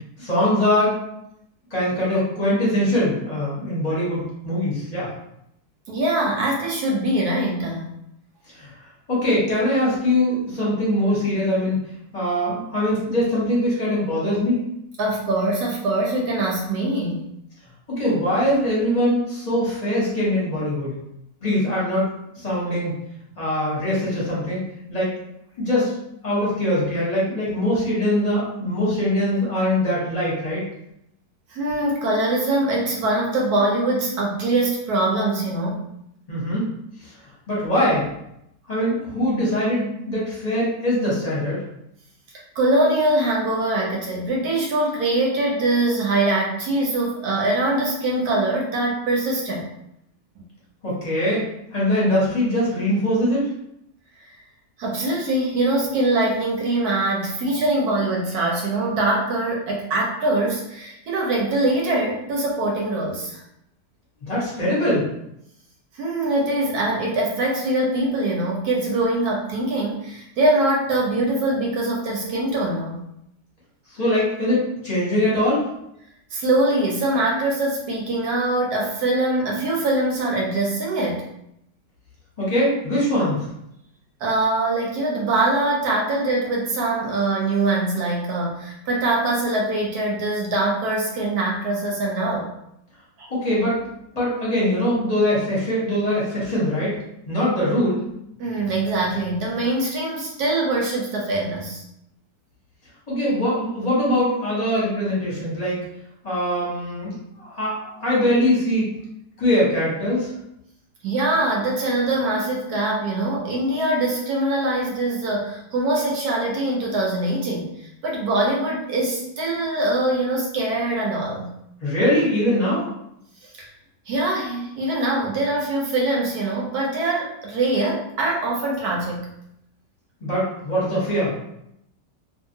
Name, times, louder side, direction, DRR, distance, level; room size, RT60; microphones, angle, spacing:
voice 1, 0.2-1.0 1.7-5.1 8.5-8.7 9.1-11.8 12.1-14.6 17.9-20.9 21.4-22.1 22.3-23.0 23.4-24.6 24.9-25.1 25.6-25.9 26.2-30.6 36.3-36.7 37.0-37.1 37.5-38.1 38.7-41.6 50.8-51.4 51.7-53.5 64.2-65.1 73.9-75.7 82.4-83.4 93.3-93.8 94.1-97.0 97.3-98.0 103.1-105.8 106.2-108.9 109.4-110.3 121.8-122.9 130.2-131.3, left 1 dB, 30° left, -7 dB, 0.9 m, -22 dB
voice 2, 5.9-7.8 15.0-17.2 31.5-35.9 42.6-49.7 54.8-63.4 65.9-73.0 76.3-81.2 84.2-92.5 93.2-93.3 98.4-101.8 111.0-121.5 123.5-123.7 124.1-129.3, right 2 dB, 70° right, -2 dB, 1.1 m, -23 dB
2.7 x 2.4 x 2.7 m, 0.78 s
omnidirectional pair, 1.9 m